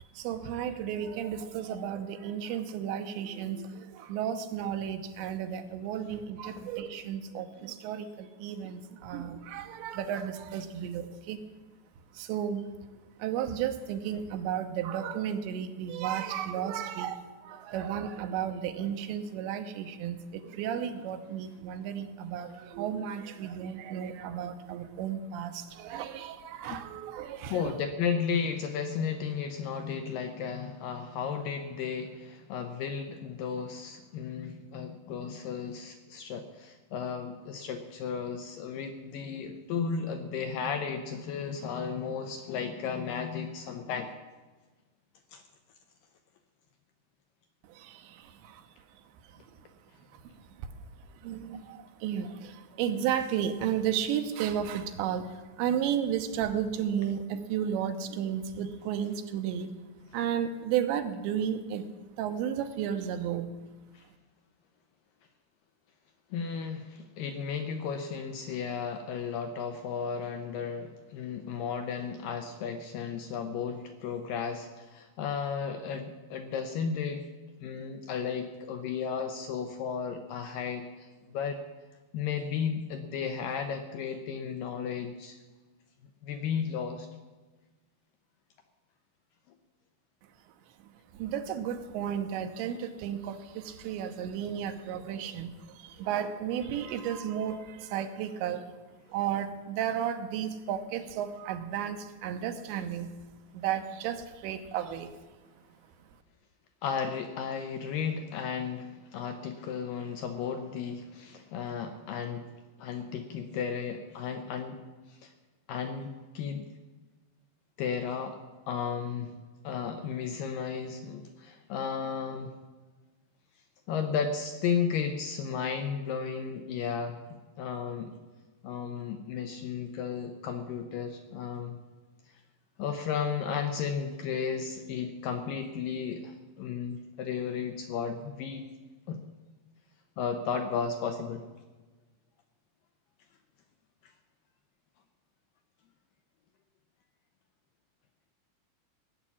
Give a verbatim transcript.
So, hi, today we can discuss about the ancient civilizations, lost knowledge, and the evolving interpretations of historical events uh, that are discussed below. Okay, so I was just thinking about the documentary we watched last week, the one about the ancient civilizations. It really got me wondering about how much we don't know about our own past. Oh, definitely, it's a fascinating. It's not it like uh, uh, how did they uh, build those um, uh, colossal stru- uh, structures with the tool uh, they had? It feels almost like uh, magic sometimes. Yeah, exactly. And the sheer scale of it all. I mean, we struggle to move a few large stones with cranes today, and they were doing it thousands of years ago. Hmm, it make you question yeah, a lot of our under mm, modern aspirations about progress. Uh, uh, uh, doesn't it mm, uh, like we are so far ahead, but maybe they had a creating knowledge we, we lost. That's a good point. I tend to think of history as a linear progression, but maybe it is more cyclical, or there are these pockets of advanced understanding that just fade away. I, re- I read an article once about the uh, and Antikythera, an, an, Antikythera um, uh, mesmerism. Um, uh, that's think it's mind blowing. Yeah, um, um, mechanical computer. Um, uh, from ancient Greece, it completely um, rewrites what we uh, thought was possible.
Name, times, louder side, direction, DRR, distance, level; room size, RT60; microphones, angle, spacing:
voice 1, 0.2-11.4 12.1-12.6 13.2-27.7 47.8-48.6 51.2-59.7 60.1-61.9 62.2-63.5 91.1-98.7 99.1-103.1 103.5-105.1, right 9 dB, 85° right, 7 dB, 3.2 m, -33 dB
voice 2, 27.5-44.1 45.3-45.4 63.9-64.0 66.3-77.2 77.6-81.6 82.1-85.4 86.2-87.1 106.8-112.5 112.8-114.8 115.1-115.3 115.7-116.6 117.8-118.4 118.7-119.3 119.6-122.5 123.9-127.2 127.6-128.1 128.6-131.8 132.8-138.6 139.1-139.2 140.2-141.4, left 6 dB, 80° left, 7 dB, 2.0 m, -34 dB
17.0 x 7.3 x 9.9 m, 1.3 s
omnidirectional pair, 5.0 m